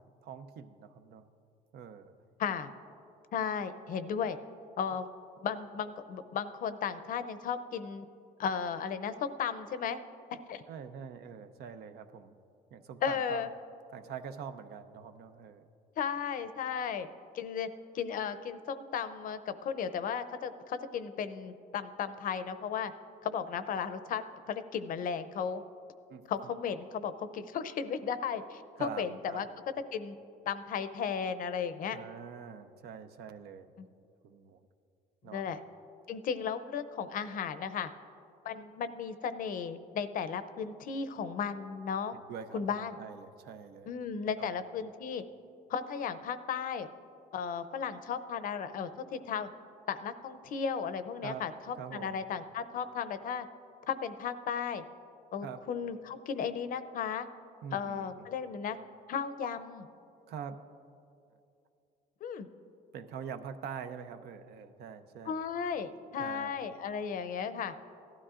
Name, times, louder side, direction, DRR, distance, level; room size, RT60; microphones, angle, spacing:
voice 1, 0.2-1.3 1.7-2.1 10.7-12.4 12.7-13.4 13.9-15.7 26.1-26.3 28.8-29.4 31.9-33.7 34.2-34.7 35.2-35.5 42.1-43.9 44.4-44.5 51.2-51.5 51.8-52.2 55.4-55.6 57.6-58.2 60.3-60.6 62.9-65.4 66.2-66.5, right 7 dB, 70° right, 9 dB, 0.7 m, -44 dB
voice 2, 3.3-4.4 4.8-5.1 5.4-8.1 8.4-10.0 10.3-10.6 13.0-13.5 16.0-17.1 17.3-17.7 17.9-22.9 23.2-25.6 26.3-29.1 29.3-29.5 29.9-30.1 30.5-32.0 33.8-33.9 35.3-35.6 36.1-37.9 38.4-42.1 42.5-42.9 43.9-45.2 45.7-46.9 47.3-49.5 49.9-53.5 53.9-54.8 55.3-57.3 57.7-58.8 59.1-59.9 62.2-62.5 65.3-67.7, left 7 dB, 55° left, 11 dB, 0.6 m, -35 dB
17.5 x 12.5 x 2.5 m, 2.6 s
cardioid pair, 110°, 17 cm